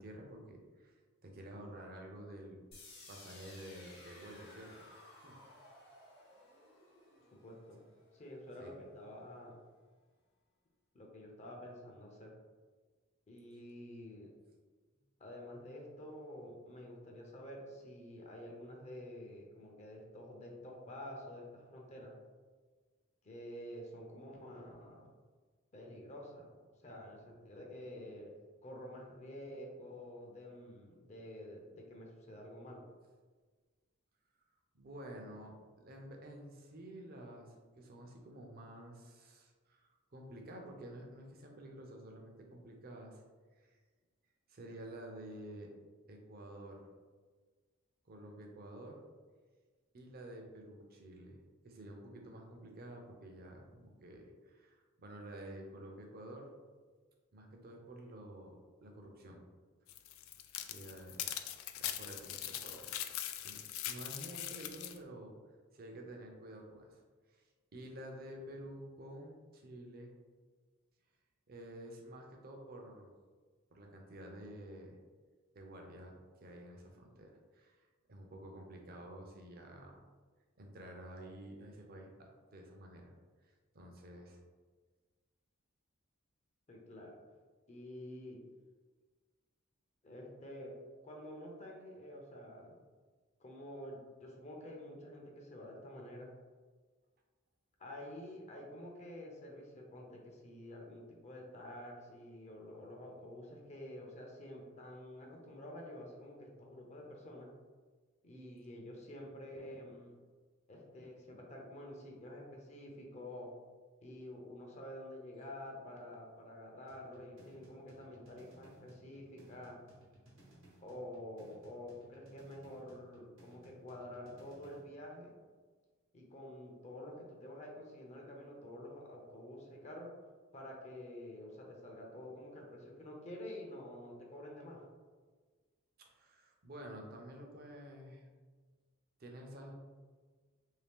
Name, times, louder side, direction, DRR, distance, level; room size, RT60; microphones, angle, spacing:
voice 1, 0.0-2.6 3.1-4.9 5.2-5.3 8.6-8.7 34.7-43.2 43.5-43.8 44.5-45.7 46.1-46.9 48.1-49.0 49.9-51.4 51.6-56.5 57.3-59.4 60.7-61.3 61.7-62.9 63.4-63.6 63.9-65.4 65.7-67.0 67.3-67.4 67.7-70.1 71.5-73.1 73.7-75.0 75.5-77.8 78.1-80.1 80.6-83.1 83.7-84.4 136.0-138.3 139.2-139.7, right 1 dB, 45° right, 1 dB, 0.6 m, -50 dB
sound 1, 2.7-8.6, left 2 dB, 55° left, 0.9 m, -57 dB
voice 2, 7.3-7.8 8.1-9.5 10.9-12.3 13.3-14.3 15.2-22.1 23.2-25.1 25.7-26.5 26.8-28.3 28.6-32.8 84.1-84.2 86.7-87.2 87.7-88.4 90.0-90.8 91.0-92.8 93.4-96.3 97.8-107.5 108.2-110.1 110.7-113.5 114.0-119.8 120.8-125.3 126.1-130.1 130.5-134.8, left 1 dB, 35° left, 0 dB, 0.6 m, -49 dB
sound 2, 59.9-65.0, left 11 dB, 80° left, 0.3 m, -42 dB
sound 3, 116.9-124.9, right 1 dB, 75° right, 1.0 m, -62 dB
3.1 x 2.8 x 3.5 m, 1.4 s
head